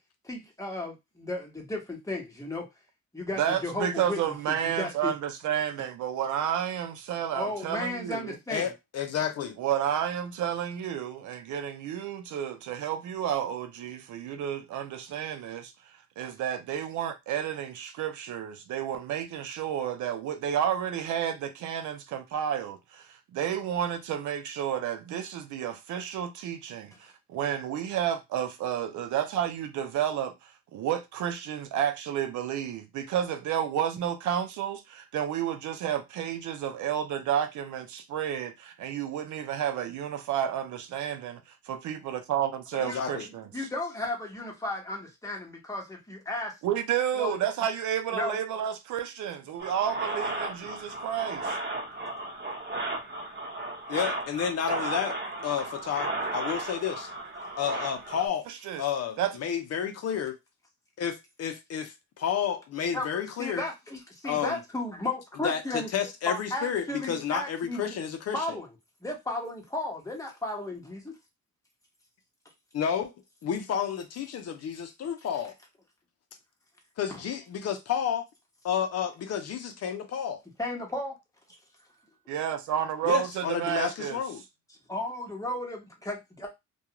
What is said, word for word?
teach uh, the, the different things, you know. You got the That's Jehovah because of Witnesses, you man's got the, understanding. But what I am saying, I'm oh, telling man's you, understanding. E- Exactly. what I am telling you and getting you to, to help you out, O G, for you to understand this, is that they weren't editing scriptures. They were making sure that what they already had the canons compiled. They wanted to make sure that this is the official teaching. When we have, of uh, that's how you develop what Christians actually believe. Because if there was no councils, then we would just have pages of elder documents spread, and you wouldn't even have a unified understanding for people to call themselves You Exactly. you Christians. don't have a unified understanding because if you ask, We you do. know, That's how you're able to no, label us Christians. We all believe in Jesus Christ. Yeah, and then not only that, uh, Fatah, I will say this: uh, uh, Paul Christians. uh, That's made very clear. If if if Paul made no, very see clear that see um, that's who most that to Christians test are every spirit, actually because not every actually Christian is a Christian. following. They're following Paul. They're not following Jesus. No, we follow the teachings of Jesus through Paul, because G- because Paul uh, uh because Jesus came to Paul. He came to Paul. yes, on the road Yes, to on the Damascus road. Damascus. Oh, the road of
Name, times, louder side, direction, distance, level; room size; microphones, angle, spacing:
voice 1, 0.2-2.7 3.1-4.2 4.5-5.1 7.3-8.7 42.8-43.2 43.5-46.5 47.2-47.4 48.1-48.4 62.9-65.9 66.3-67.9 68.3-68.7 69.0-71.1 77.1-77.2 80.6-81.1 84.9-86.6, left 2 dB, 10° left, 1.1 m, -34 dB
voice 2, 3.4-8.3 9.6-43.7 46.6-51.6 58.5-58.8 59.2-59.3 82.3-84.2, right 9 dB, 75° right, 0.6 m, -31 dB
voice 3, 8.5-9.6 42.8-43.3 53.9-55.2 55.4-57.1 57.6-58.5 58.8-60.4 61.0-63.6 64.2-64.6 65.4-68.6 72.7-73.1 73.4-75.5 77.0-78.3 78.6-80.4 83.0-84.4, left 8 dB, 55° left, 0.6 m, -31 dB
sound 1, 49.6-58.3, right 2 dB, 35° right, 1.1 m, -34 dB
2.3 x 2.3 x 2.9 m
cardioid pair, 90°, 30 cm